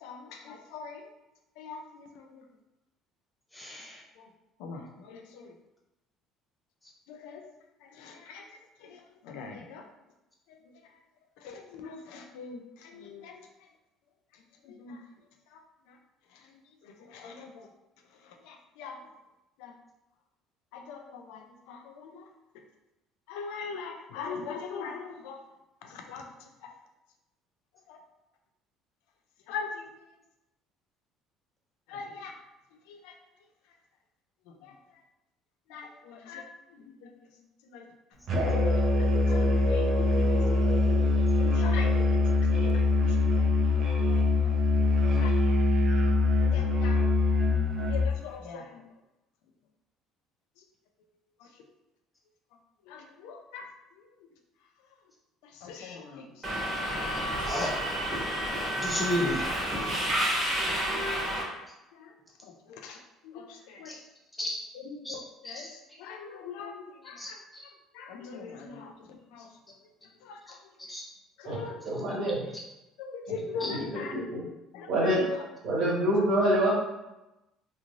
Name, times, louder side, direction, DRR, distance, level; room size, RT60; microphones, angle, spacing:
voice 1, 0.0-1.0 1.6-2.3 4.6-5.4 7.1-7.4 8.0-8.4 8.8-9.0 9.2-9.8 11.4-13.4 14.7-15.0 17.1-17.7 18.5-19.0 19.6-19.7 20.7-22.2 23.3-25.4 25.8-26.2 27.9-28.0 29.5-29.9 31.9-32.3 32.9-33.1 34.6-34.7 35.7-36.4 36.9-37.1 37.7-37.8 38.6-38.8 39.3-40.4 40.7-40.8 41.2-43.5 44.1-44.5 45.2-45.3 46.4-47.1 47.9-48.8 52.9-53.6 55.6-56.3 57.0-57.7 58.4-58.6 60.3-61.2 62.0-62.1 62.7-63.0 63.2-64.0 64.8-65.7 66.0-66.8 67.0-67.4 67.9-69.5 70.2-70.6 71.4-71.8 73.0-74.1 74.7-75.1, left 5 dB, 90° left, 3 dB, 0.4 m, -41 dB
voice 2, 3.5-4.0 57.4-57.7 58.8-59.4 63.9-64.0 64.4-64.5 65.0-65.1 65.4-65.7 67.2-67.6 70.9-71.0 73.6-73.7, left 1 dB, 10° left, -3 dB, 0.5 m, -32 dB
Musical instrument, 38.3-48.2, left 2 dB, 50° right, 0.6 m, -24 dB
Subway metro underground, 56.4-61.4, right 1 dB, 20° right, 1.2 m, -30 dB
voice 3, 71.8-72.4 73.6-74.4 74.9-75.2 75.6-76.7, right 1 dB, 65° right, -6 dB, 1.4 m, -26 dB
3.0 x 2.5 x 2.5 m, 0.96 s
cardioid pair, 130°, 0 cm